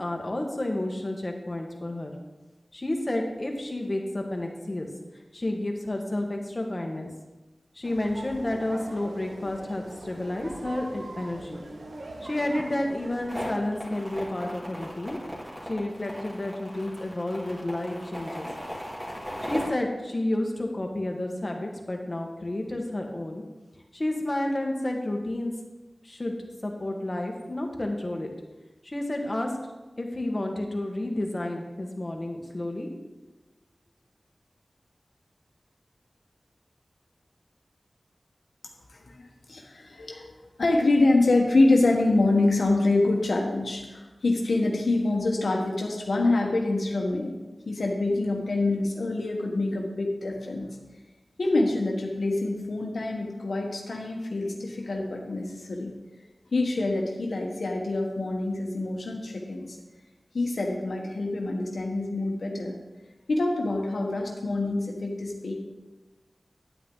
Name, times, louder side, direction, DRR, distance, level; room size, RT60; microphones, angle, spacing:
voice 1, 0.0-2.1 2.7-4.9 5.3-7.1 7.7-11.6 12.2-15.2 15.6-18.5 19.4-23.4 23.9-25.5 26.0-26.4 26.6-28.3 28.8-29.5 30.0-32.9, left 1 dB, 35° left, 2 dB, 1.6 m, -30 dB
sound 1, 7.8-13.3, right 2 dB, 75° right, 0.9 m, -42 dB
sound 2, 13.3-19.7, equal, 20° right, 2.4 m, -37 dB
voice 2, 38.9-40.3 40.6-47.4 47.7-50.7 51.4-55.9 56.5-59.8 60.3-62.8 63.3-65.5, left 2 dB, 85° left, 0 dB, 1.2 m, -26 dB
9.4 x 9.0 x 3.9 m, 1.1 s
wide cardioid pair, 60°, 0 cm